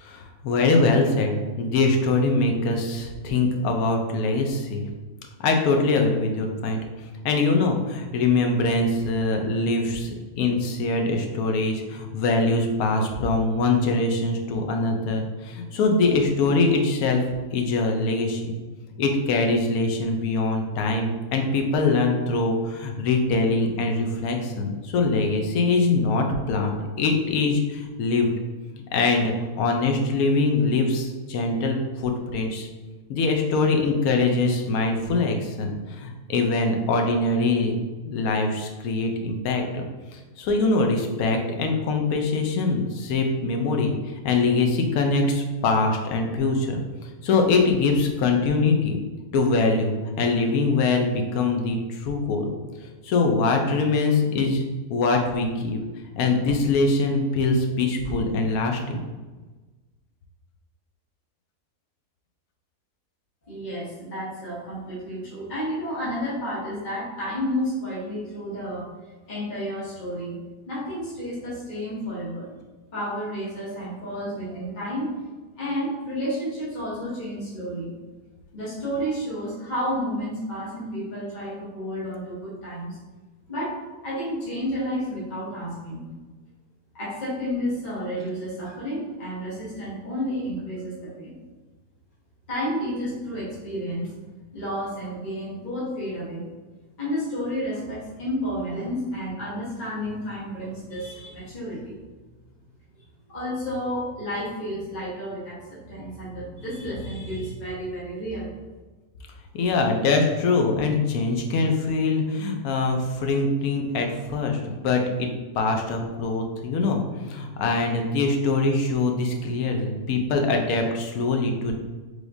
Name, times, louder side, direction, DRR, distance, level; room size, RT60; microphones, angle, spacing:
voice 1, 0.0-4.9 5.4-6.8 7.2-17.2 17.5-18.6 19.0-28.3 28.9-32.7 33.1-37.8 38.0-39.8 40.4-44.0 44.2-46.8 47.2-49.0 49.3-52.5 53.0-54.6 54.9-55.8 56.2-59.0 109.5-121.7, left 3 dB, 75° left, 3 dB, 1.1 m, -23 dB
voice 2, 63.5-68.9 69.3-70.4 70.7-72.5 72.9-75.2 75.5-77.9 78.5-83.0 83.5-83.8 84.0-86.0 86.9-91.4 92.5-94.1 94.5-96.4 97.0-102.0 103.3-108.5, equal, 30° left, -9 dB, 1.2 m, -31 dB
4.8 x 3.2 x 2.6 m, 1.2 s
omnidirectional pair, 1.6 m